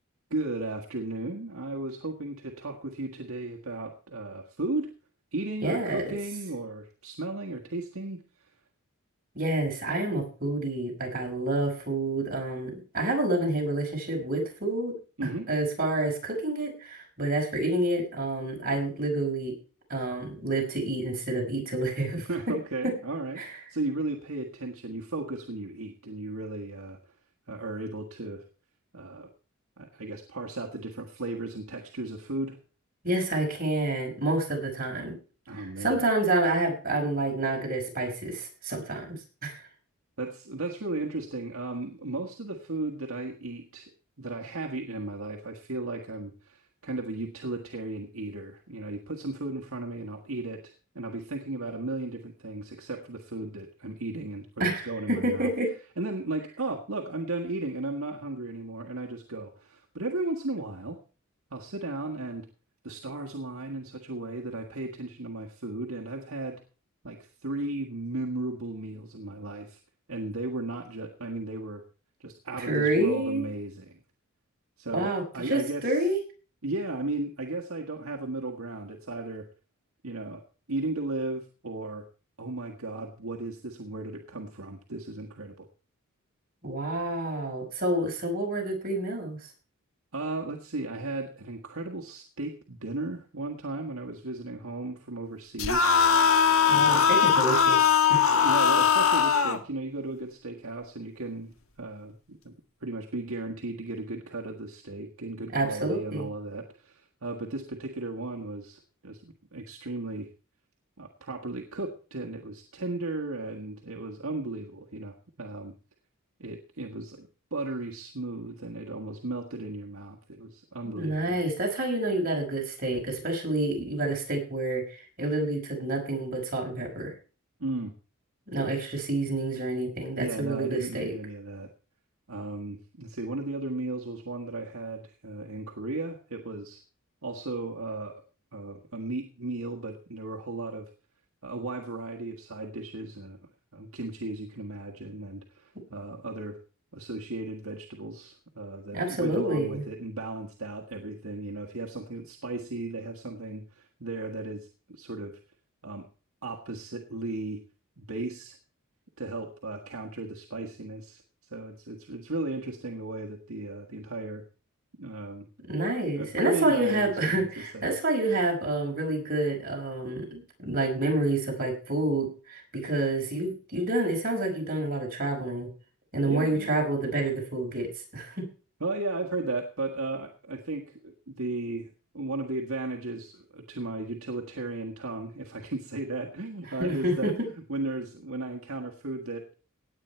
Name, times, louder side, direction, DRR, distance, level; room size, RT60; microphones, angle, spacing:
voice 1, 0.3-4.9 5.3-8.2 15.2-15.5 22.3-27.0 27.5-28.4 28.9-29.3 29.8-32.6 35.5-36.0 40.2-43.9 44.2-55.5 56.0-61.0 61.5-62.5 62.8-66.6 67.0-69.8 70.1-71.8 72.2-74.0 74.8-76.1 76.6-79.5 80.0-80.4 80.7-82.0 82.4-85.7 90.1-95.9 96.7-97.1 98.3-102.5 102.8-110.3 111.0-115.7 116.4-121.4 127.6-127.9 130.2-131.7 132.3-136.8 137.2-138.2 138.5-140.9 141.4-143.4 143.7-146.6 146.9-155.4 155.8-156.0 156.4-157.6 158.0-158.6 159.2-161.2 161.5-164.4 165.0-165.5 166.2-168.0 176.3-176.7 178.8-181.9 182.1-187.3 187.7-189.5, right 2 dB, 70° right, 1 dB, 1.7 m, -35 dB
voice 2, 5.6-6.1 9.4-15.0 15.5-19.5 19.9-22.5 22.8-22.9 23.4-23.5 33.0-35.2 35.5-39.1 39.4-39.6 54.6-55.7 72.6-73.4 74.9-75.2 75.5-76.2 86.6-89.4 96.7-98.3 105.5-106.3 120.8-127.1 128.5-131.1 148.9-149.8 165.7-175.7 176.1-178.5 186.8-187.3, right 2 dB, 40° right, 1 dB, 5.5 m, -28 dB
sound 1, 95.6-99.6, left 7 dB, 65° left, 1.7 m, -21 dB
18.0 x 8.9 x 4.5 m, 0.36 s
head